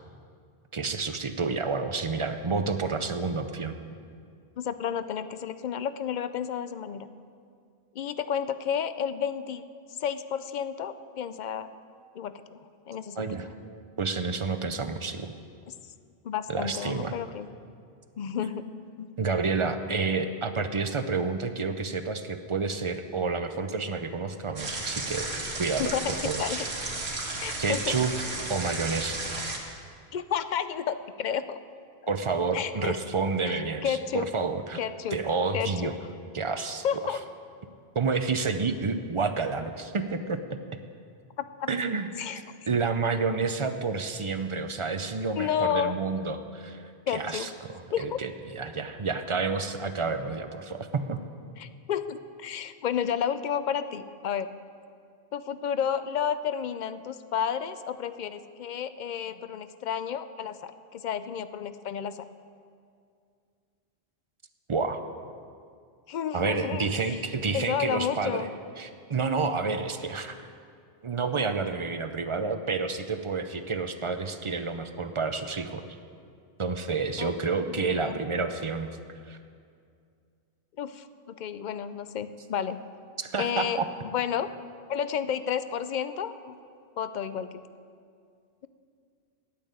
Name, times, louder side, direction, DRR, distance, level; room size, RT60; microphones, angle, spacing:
voice 1, 0.7-3.8 13.2-13.5 14.0-15.3 16.5-17.1 19.2-25.2 25.6-26.4 27.6-28.1 28.5-29.2 32.1-34.8 35.1-35.9 36.3-37.1 37.9-40.6 41.7-42.1 42.7-51.2 64.7-65.0 66.3-68.5 68.8-70.5 71.0-75.8 76.6-79.0 79.3-79.4 83.2-83.7, right 4 dB, 40° right, 8 dB, 0.5 m, -29 dB
voice 2, 4.6-7.1 7.9-9.6 10.0-11.7 12.2-13.3 16.2-17.5 18.2-18.7 19.0-19.1 25.8-26.6 27.4-28.0 30.1-31.6 32.5-33.0 33.4-34.3 34.7-35.2 35.5-35.9 36.8-37.2 41.4-41.7 42.2-42.4 45.4-45.9 47.1-47.5 47.9-48.2 51.6-54.5 55.3-62.2 66.1-67.2 67.5-68.5 77.2-77.3 77.7-78.2 80.8-82.8 83.4-83.8 84.1-84.5 84.9-86.6 87.0-87.6, left 8 dB, 55° left, 12 dB, 0.6 m, -31 dB
sound 1, 24.6-29.6, right 2 dB, 85° right, 1.8 m, -33 dB
8.9 x 8.5 x 9.3 m, 2.3 s
omnidirectional pair, 1.1 m